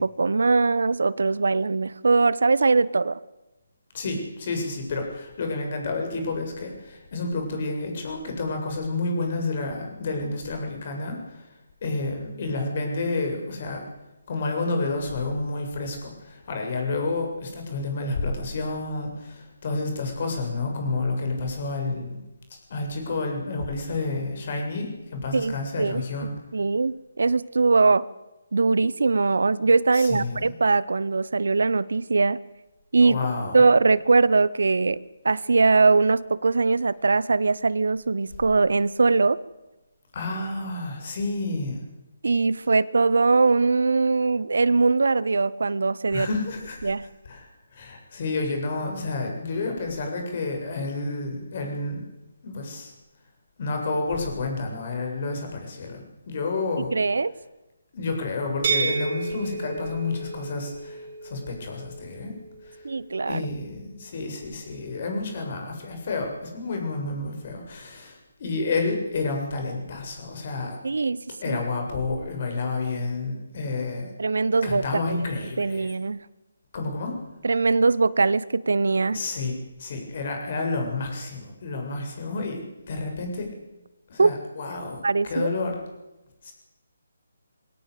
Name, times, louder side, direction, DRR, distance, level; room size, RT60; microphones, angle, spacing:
voice 1, 0.0-3.2 25.3-26.0 26.5-28.1 28.5-32.4 32.9-33.2 33.5-35.0 35.2-39.4 42.2-46.3 46.8-47.0 56.9-57.3 62.8-63.4 70.8-71.6 74.2-75.2 75.6-76.2 77.4-79.2 84.2-84.3 85.0-85.5, right 3 dB, 70° right, 20 dB, 0.9 m, -21 dB
voice 2, 3.9-11.5 11.8-13.8 14.3-22.2 22.7-26.3 29.9-30.5 33.0-33.6 40.1-41.8 46.1-46.9 47.3-47.5 47.7-52.1 52.4-52.9 53.6-56.9 57.9-62.3 62.6-62.8 63.3-70.8 71.4-74.1 74.6-75.9 76.7-77.2 79.1-83.5 84.1-85.8 86.4-86.5, left 3 dB, 45° left, 3 dB, 7.8 m, -30 dB
sound 1, 58.6-64.4, right 4 dB, 45° right, 2.6 m, -33 dB
23.0 x 17.5 x 8.5 m, 1.0 s
figure-of-eight pair, 150°, 0 cm